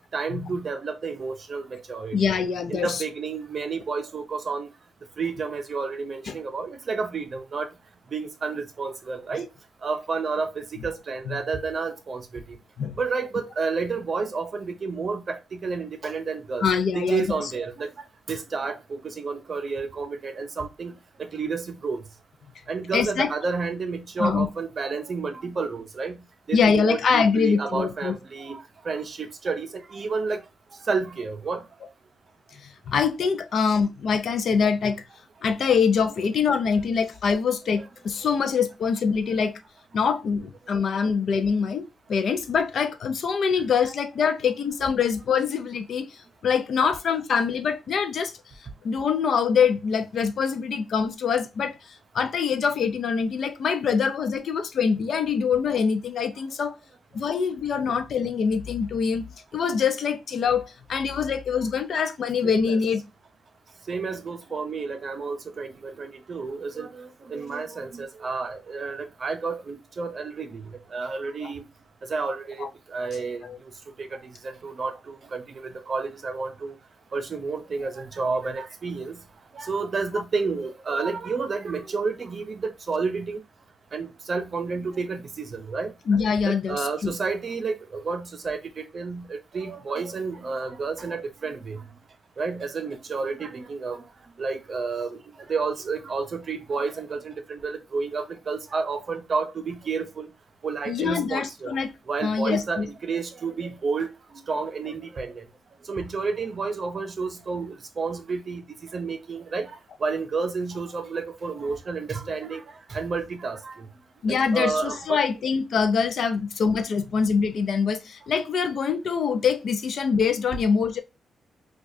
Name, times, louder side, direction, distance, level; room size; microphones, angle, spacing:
voice 1, 0.1-2.3 2.7-4.7 5.2-7.7 8.1-9.5 9.8-12.4 13.0-16.7 16.9-17.9 18.3-22.0 22.7-26.2 26.5-30.4 30.9-31.6 37.8-37.9 38.2-38.4 46.8-47.0 62.4-62.8 63.9-71.6 72.0-73.4 74.0-76.7 77.1-79.2 79.5-83.4 83.9-85.9 86.4-91.8 92.4-94.0 94.4-95.2 95.5-100.3 100.6-101.7 102.1-104.1 104.5-105.4 105.9-113.9 114.3-115.2, right 4 dB, 40° right, 0.6 m, -30 dB
voice 2, 2.1-3.0 6.3-6.4 11.3-11.4 12.8-13.0 16.6-17.4 22.9-23.3 24.2-24.5 26.5-28.2 32.5-35.0 35.4-39.6 39.9-48.3 48.8-51.8 52.1-56.8 57.1-59.3 59.5-63.0 71.4-71.5 72.6-72.7 73.4-73.6 86.1-87.1 100.9-101.9 102.2-102.9 114.2-121.0, left 6 dB, 60° left, 0.4 m, -24 dB
4.6 x 2.4 x 2.5 m
cardioid pair, 125°, 0 cm